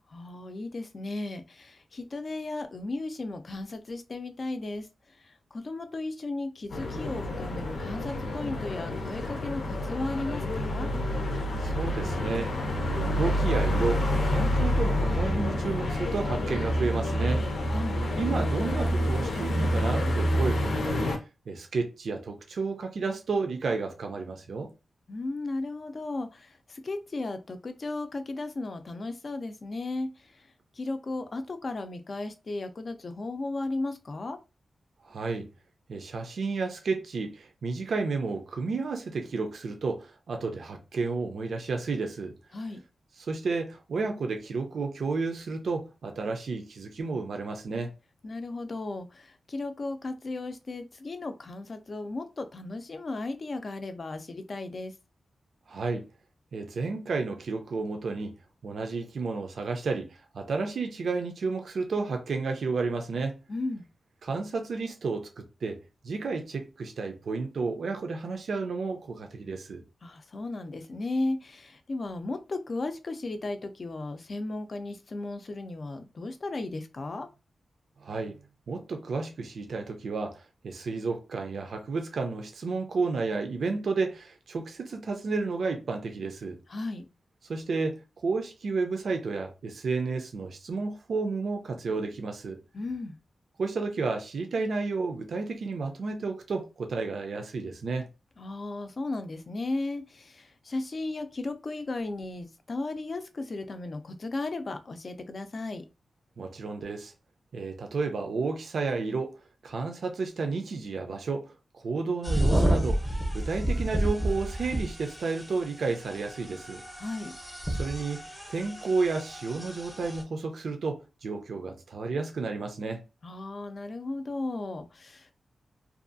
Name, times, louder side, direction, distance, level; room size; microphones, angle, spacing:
voice 1, 0.1-10.9 17.7-18.0 25.1-34.4 42.5-42.8 48.2-54.9 63.5-63.9 70.0-77.3 86.7-87.1 92.7-93.2 98.4-105.8 117.0-117.3 123.2-125.3, left 2 dB, 45° left, 0.4 m, -35 dB
sound 1, 6.7-21.2, left 1 dB, 85° left, 0.6 m, -28 dB
voice 2, 11.6-12.6 12.9-17.4 18.2-21.1 21.5-24.7 35.0-35.5 35.9-42.4 43.2-47.9 55.7-56.1 56.5-58.3 58.6-63.4 64.2-69.8 78.0-78.4 78.7-86.6 87.5-92.6 93.6-98.1 106.4-107.1 107.5-109.3 109.6-116.8 117.8-123.0, right 4 dB, 70° right, 0.5 m, -32 dB
sound 2, 112.2-120.2, right 1 dB, 5° left, 0.7 m, -30 dB
2.6 x 2.3 x 2.5 m
wide cardioid pair, 120°, 0 cm